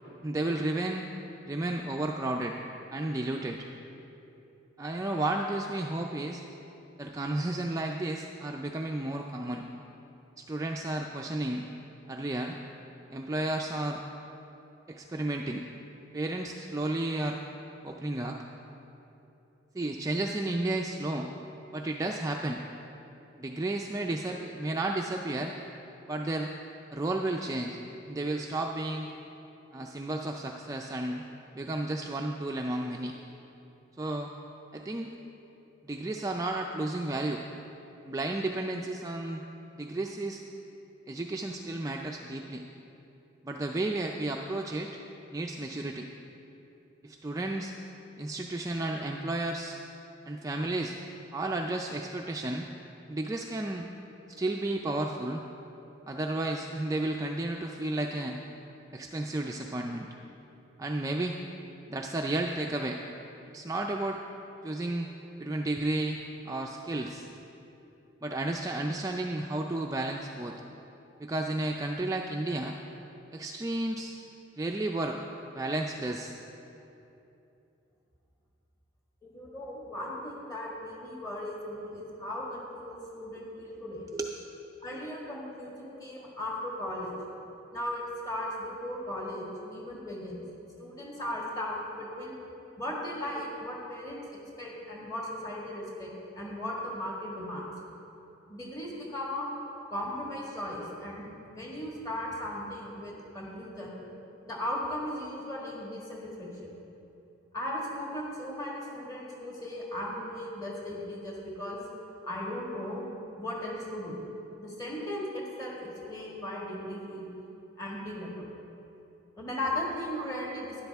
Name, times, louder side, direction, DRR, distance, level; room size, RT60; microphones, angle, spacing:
voice 1, 0.2-1.1 1.5-2.6 2.9-3.7 4.8-6.4 7.0-9.7 10.4-11.7 12.1-12.6 13.1-14.0 14.9-15.7 16.1-17.4 17.8-18.4 19.7-21.3 21.7-22.6 23.4-25.6 26.1-26.5 26.9-27.8 28.1-29.1 29.7-31.2 31.5-33.2 34.0-34.3 34.7-35.1 35.8-37.4 38.0-39.4 39.8-40.4 41.1-42.7 43.4-44.9 45.3-46.1 47.0-47.7 48.2-49.8 50.3-51.0 51.3-52.7 53.1-53.9 54.3-55.5 56.1-58.4 58.9-60.1 60.8-61.4 61.9-63.0 63.5-64.2 64.6-65.1 65.4-67.3 68.2-70.6 71.2-72.8 73.3-74.2 74.6-75.2 75.5-76.3 84.1-84.4, right 2 dB, 15° right, 1 dB, 0.3 m, -32 dB
voice 2, 79.2-84.1 84.8-87.1 87.7-90.4 90.8-92.3 92.8-94.2 94.6-96.1 96.3-97.7 98.5-99.5 99.9-104.0 104.5-106.8 107.5-111.8 112.2-113.0 113.4-114.2 114.6-117.3 117.8-118.3 119.4-120.9, left 1 dB, 20° left, -3 dB, 1.7 m, -37 dB
12.0 x 10.5 x 3.5 m, 2.9 s
head